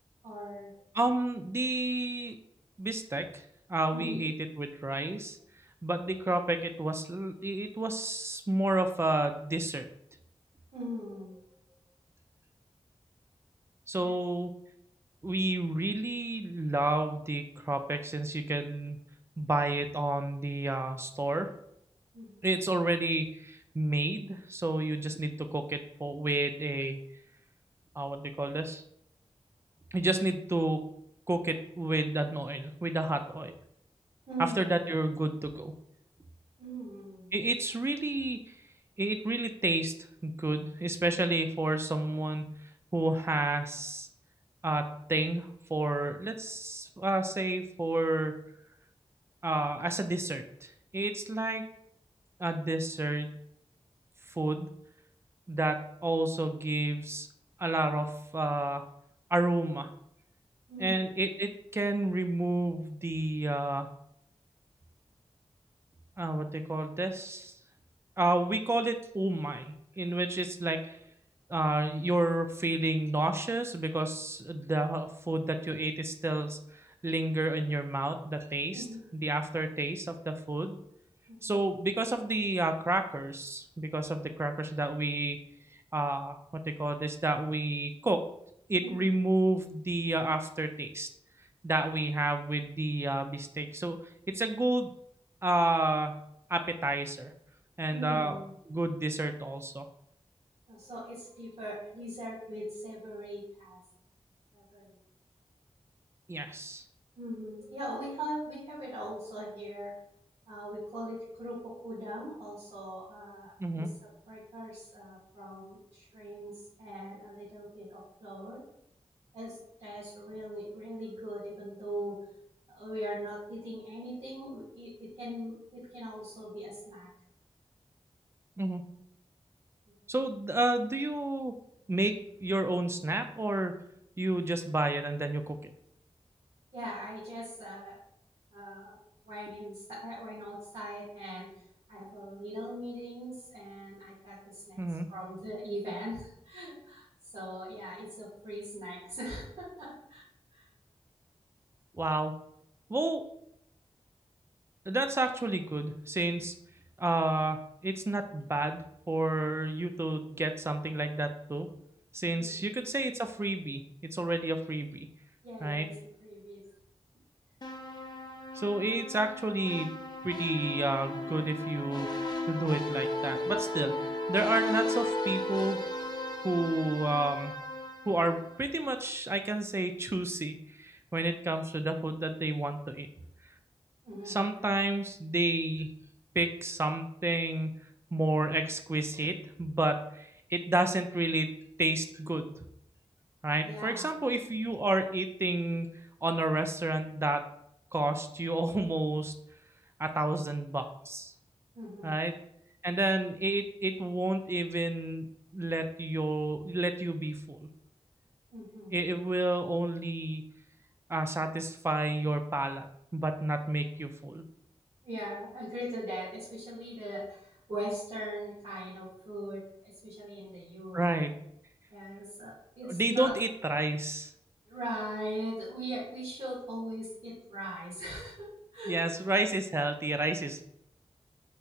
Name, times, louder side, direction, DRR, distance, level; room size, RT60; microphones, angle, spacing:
voice 1, 0.2-0.7 3.9-4.3 10.7-11.4 14.0-14.1 22.1-22.4 34.3-34.9 36.6-37.3 60.7-61.2 78.7-79.0 81.3-81.5 88.8-89.1 97.9-98.5 100.7-103.8 104.5-104.9 107.2-109.9 110.5-113.9 114.3-116.5 116.8-118.6 119.3-122.2 122.7-124.9 125.2-127.1 136.7-138.0 138.5-139.0 139.3-141.5 141.9-144.8 145.1-147.0 147.3-150.2 150.5-150.6 162.4-162.7 165.4-165.9 166.2-166.6 184.0-184.5 193.6-194.1 201.7-202.2 208.5-209.0 215.0-221.2 221.9-223.3 224.7-228.3 228.7-229.2, equal, 85° right, -11 dB, 1.4 m, -40 dB
voice 2, 0.9-2.4 2.8-3.4 3.7-5.4 5.8-9.9 13.9-14.5 15.2-19.0 19.4-21.5 22.4-27.0 28.0-28.8 29.9-30.9 31.3-33.5 34.6-35.7 37.3-38.5 39.0-39.9 40.2-42.5 42.9-44.1 44.6-48.4 49.4-51.6 52.4-53.3 54.4-54.7 55.5-57.3 57.6-58.8 59.3-59.9 60.8-63.9 66.2-67.5 68.2-71.0 71.5-78.8 79.1-80.8 81.4-85.4 85.9-88.2 88.7-91.1 91.6-94.0 94.3-94.9 95.4-96.2 96.5-97.3 97.8-98.4 98.7-99.9 106.3-106.8 113.6-113.9 128.6-128.8 130.1-131.5 131.9-132.1 132.4-133.7 134.2-135.6 144.8-145.1 152.0-152.3 152.9-153.2 154.9-156.5 157.0-158.8 159.1-161.7 162.1-163.8 164.1-165.1 165.6-165.9 168.5-169.9 170.2-175.8 176.4-177.5 178.1-183.1 184.3-185.9 186.4-187.7 188.1-192.6 193.4-195.9 196.2-197.5 197.9-199.3 200.0-201.3 202.0-202.3 202.8-205.3 205.5-207.6 208.9-210.4 211.1-212.9 213.1-214.4 220.9-221.4 222.9-224.3 228.9-230.6, right 2 dB, 25° right, 7 dB, 0.3 m, -30 dB
sound 1, 167.6-178.8, left 1 dB, 40° left, 0.5 m, -35 dB
4.4 x 2.7 x 2.3 m, 0.75 s
wide cardioid pair, 75°, 11 cm